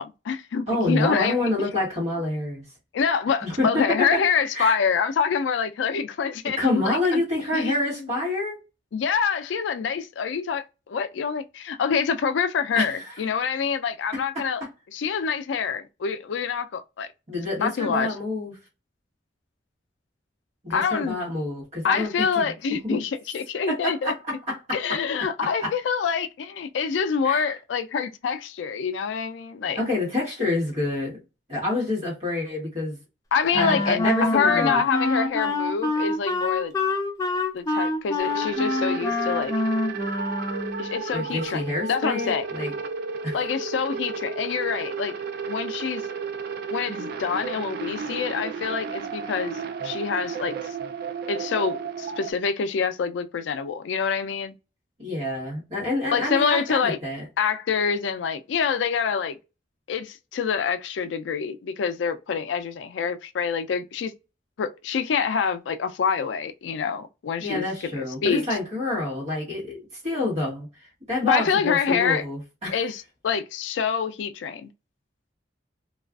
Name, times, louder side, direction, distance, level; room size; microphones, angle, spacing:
voice 1, 0.0-1.7 2.9-7.2 7.5-7.7 8.9-14.6 14.9-17.1 17.6-18.1 20.7-21.2 21.8-24.1 24.7-29.8 33.3-36.7 37.5-39.5 40.8-42.5 43.3-45.1 45.5-46.0 46.7-50.7 51.3-54.5 56.1-57.0 57.4-59.4 59.9-64.1 64.6-67.7 67.9-68.5 71.2-72.2 72.7-74.7, left 6 dB, 85° left, 0.4 m, -26 dB
voice 2, 0.7-2.6 3.4-4.2 4.5-4.8 6.4-8.6 12.7-13.2 14.3-14.7 17.3-18.5 20.6-22.3 22.8-23.0 23.7-25.0 25.4-25.7 27.2-27.5 29.7-31.2 31.5-33.0 33.5-34.8 41.1-42.7 43.2-43.4 55.0-57.3 67.4-70.7 71.1-72.8, left 2 dB, 40° right, 1.2 m, -27 dB
Wind instrument woodwind instrument, 33.5-40.9, left 3 dB, 20° left, 0.4 m, -26 dB
sound 1, 38.2-52.3, right 5 dB, 55° right, 0.3 m, -33 dB
2.3 x 2.3 x 2.3 m
head